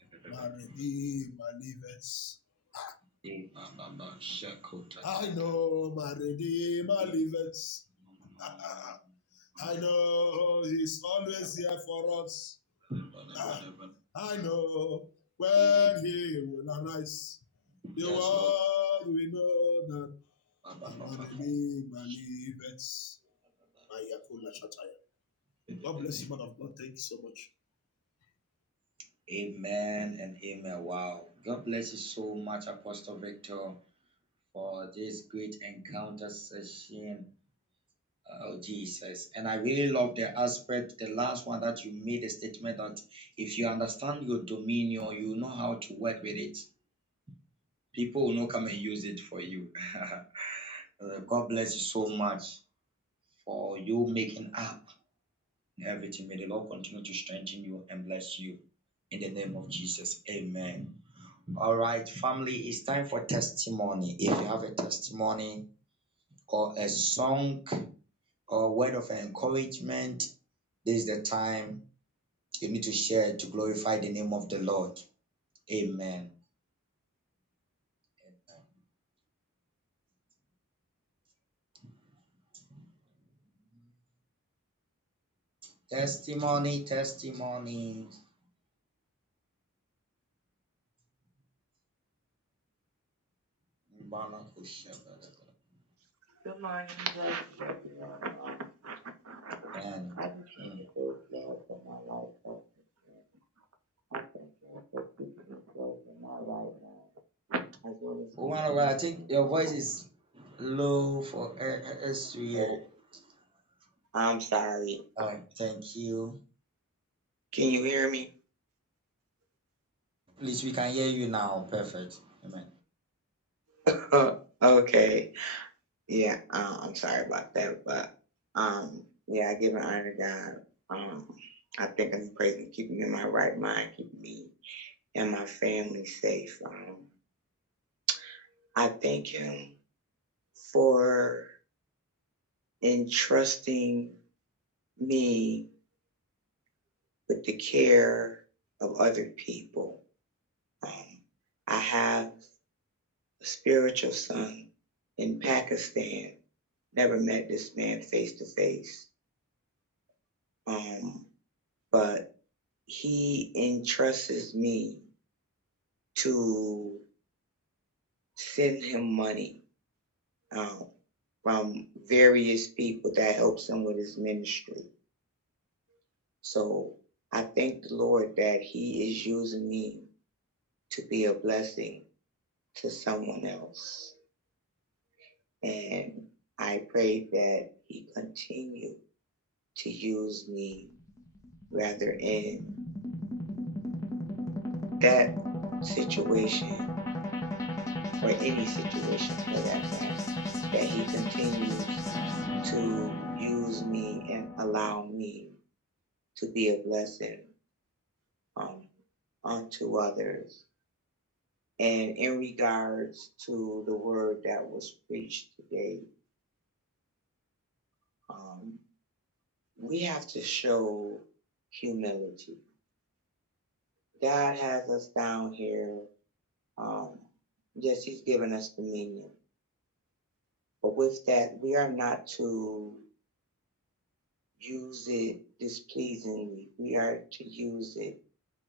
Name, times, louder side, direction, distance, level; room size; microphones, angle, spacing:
voice 1, 0.3-2.4 2.7-2.9 5.0-7.8 8.4-9.0 9.6-12.6 13.3-13.6 14.1-15.1 15.4-17.4 18.0-20.1 20.8-23.2 23.9-24.9 25.8-27.5, left 5 dB, 80° left, 0.5 m, -32 dB
voice 2, 3.2-5.3 7.0-7.1 8.0-8.7 9.6-9.7 12.9-13.9 15.6-15.9 17.8-18.5 20.6-21.5 22.1-22.2 25.7-25.8 26.1-26.2 29.3-33.7 34.5-37.2 38.3-46.6 47.9-52.6 53.5-54.8 55.8-58.6 59.1-60.9 61.2-65.6 66.5-67.8 68.5-70.3 70.8-71.8 72.5-75.0 75.7-76.3 78.2-78.6 85.6-88.2 93.9-95.3 99.7-100.1 100.6-100.8 108.3-110.0 110.3-112.8 115.2-116.4 120.4-122.7, right 2 dB, 25° right, 0.6 m, -34 dB
voice 3, 96.4-99.8 100.2-102.6 103.1-103.2 104.1-107.1 107.5-108.3 108.8-108.9 112.5-112.8 114.1-115.0 117.5-118.3 123.8-125.7 126.1-128.1 128.5-130.6 130.9-137.1 138.1-138.4 138.7-139.7 140.6-141.6 142.8-144.2 145.0-145.6 147.3-148.4 148.8-150.0 150.8-151.2 151.7-152.4 153.4-154.6 155.2-156.3 156.9-159.0 160.7-161.2 161.9-162.2 162.9-165.0 166.2-167.0 168.4-169.6 170.5-170.8 171.4-174.9 176.4-176.9 177.3-180.1 180.9-182.0 182.7-184.1 185.2-185.3 185.6-186.2 186.6-187.6 187.9-188.9 189.8-190.9 191.7-192.7 195.0-195.3 195.8-196.9 198.2-200.2 200.7-202.0 202.6-205.6 206.4-207.5 208.6-208.9 209.4-210.6 211.8-215.4 215.7-216.0 218.3-218.7 219.8-221.2 221.7-222.3 224.2-226.1 226.8-227.2 227.8-229.3 230.8-233.0 234.6-238.1, right 1 dB, 70° right, 0.6 m, -30 dB
sound 1, 190.7-204.9, left 1 dB, 15° left, 0.5 m, -35 dB
3.7 x 2.1 x 4.4 m
head